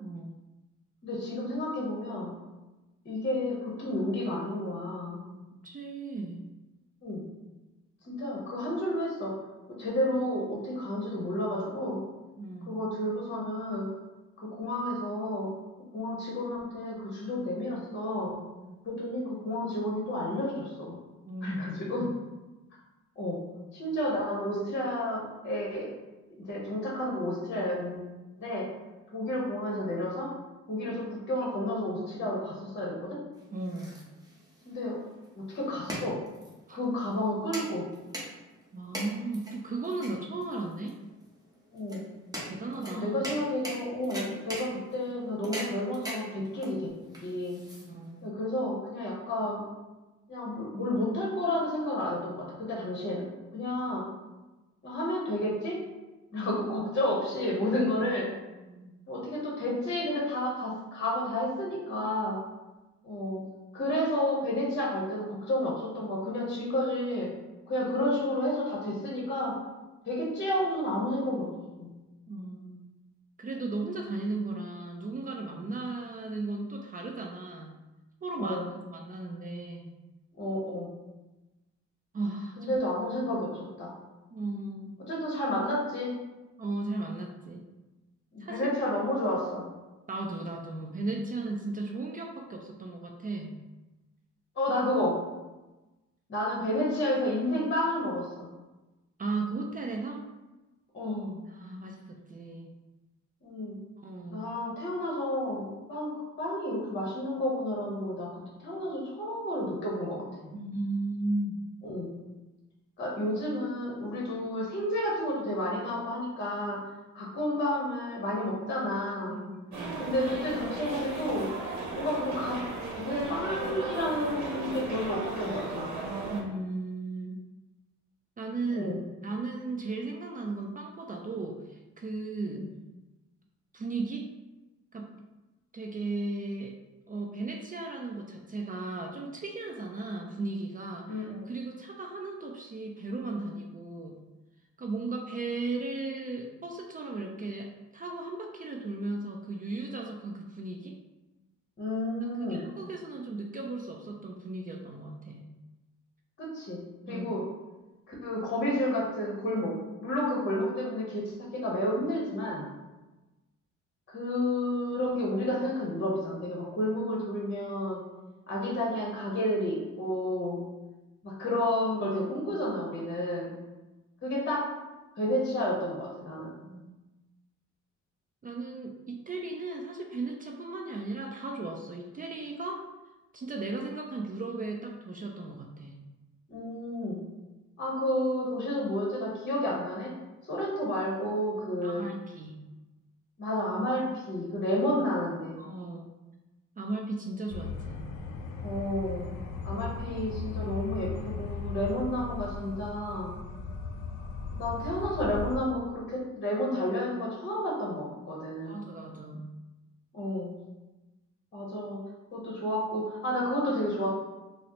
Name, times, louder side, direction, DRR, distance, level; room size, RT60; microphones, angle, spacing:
voice 1, 0.0-0.4 5.3-6.4 12.4-12.8 18.6-18.9 21.3-21.6 33.5-34.0 36.7-36.8 38.7-41.0 42.5-43.2 47.7-48.3 58.7-58.9 62.0-62.1 72.3-72.9 73.4-77.8 78.2-78.6 78.9-79.9 82.1-82.7 84.3-85.0 86.6-87.7 88.4-88.6 90.1-93.5 99.2-100.2 101.5-102.7 104.0-104.5 110.5-111.6 119.3-120.0 126.3-127.4 128.4-128.9 129.2-132.7 133.7-134.3 134.9-135.2 135.7-136.7 137.1-144.2 144.8-151.0 152.5-155.5 157.1-157.4 160.4-160.6 173.1-173.2 176.6-177.0 178.4-182.8 183.3-185.9 191.8-192.6 195.6-196.2 196.8-198.1 208.7-209.4, right 3 dB, 30° right, 1 dB, 0.4 m, -36 dB
voice 2, 1.0-2.4 3.0-5.2 7.0-7.3 8.0-9.4 9.7-12.0 12.7-13.9 14.4-15.5 15.9-18.4 18.8-21.0 21.4-22.1 23.2-25.9 26.4-28.0 28.4-28.7 29.1-30.3 30.7-33.2 34.6-35.0 35.3-36.2 36.7-37.9 41.7-42.0 42.8-47.6 48.2-49.6 50.3-54.1 54.8-55.8 56.3-58.3 59.1-62.4 63.0-63.4 63.7-67.3 67.7-69.6 70.1-72.0 78.4-78.7 80.4-80.9 82.6-83.9 85.0-86.2 88.5-89.7 94.6-95.2 96.3-98.5 100.9-101.5 103.4-103.8 104.3-110.5 111.8-112.1 113.0-116.8 117.1-119.4 120.0-121.5 121.9-122.6 123.0-125.9 128.7-129.0 132.5-132.6 141.0-141.5 151.8-152.7 156.4-157.5 158.1-162.7 164.1-168.0 168.5-170.7 171.2-173.6 174.2-174.7 175.1-176.5 186.5-187.3 187.8-190.1 190.5-192.0 193.4-195.7 198.6-199.4 199.6-203.4 204.5-208.8 210.1-210.6 211.5-212.0 212.3-214.1, left 1 dB, 35° left, -3 dB, 0.9 m, -31 dB
sound 1, 33.3-48.2, equal, 10° right, 0.9 m, -42 dB
sound 2, 119.7-126.4, right 3 dB, 70° right, 0.8 m, -36 dB
sound 3, 197.5-205.6, left 5 dB, 75° left, 0.5 m, -37 dB
4.0 x 2.0 x 2.9 m, 1.1 s
cardioid pair, 90°, 30 cm